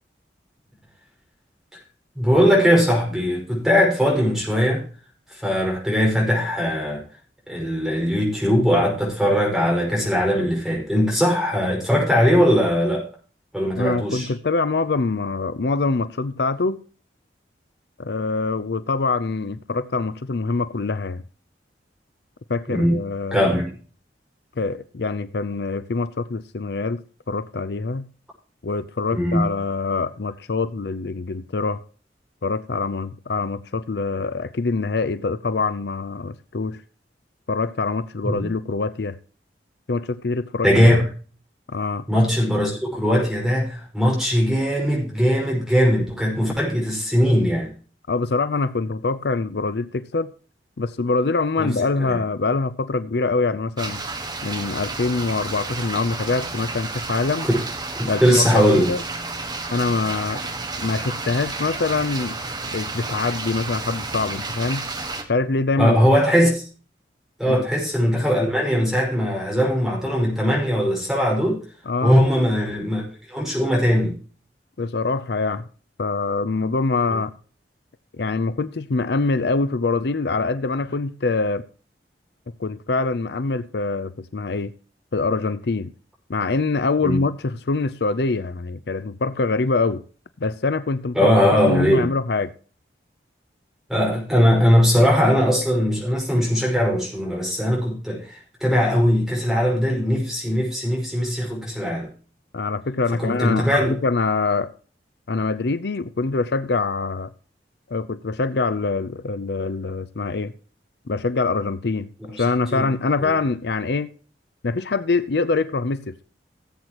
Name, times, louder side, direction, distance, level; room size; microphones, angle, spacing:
voice 1, 2.2-4.9 5.3-7.0 7.5-13.1 13.5-14.3 22.7-22.9 23.3-23.7 29.1-29.5 38.2-38.5 40.6-41.0 42.1-47.7 51.6-52.2 57.4-57.6 57.9-58.9 65.8-66.6 67.4-71.6 72.0-74.2 77.1-77.2 87.0-87.2 91.1-92.1 93.9-102.1 103.2-104.0 112.3-112.8 113.2-113.3, equal, 5° right, 5.7 m, -20 dB
voice 2, 13.8-16.8 18.0-21.2 22.5-23.4 24.6-28.0 28.6-31.8 32.4-36.8 37.5-39.2 39.9-40.7 41.7-42.0 48.1-50.3 50.8-54.0 54.4-57.5 58.1-59.0 59.7-60.5 60.8-62.4 62.7-64.9 65.2-66.0 67.5-67.6 71.9-72.2 74.8-75.6 76.0-77.3 78.2-81.6 82.6-84.7 85.1-85.9 86.3-90.0 90.4-92.5 102.5-104.7 105.3-107.3 107.9-110.5 111.1-114.1 114.6-116.2, left 3 dB, 65° left, 0.6 m, -24 dB
sound 1, 53.8-65.2, right 3 dB, 25° right, 1.5 m, -31 dB
17.5 x 8.1 x 3.0 m
head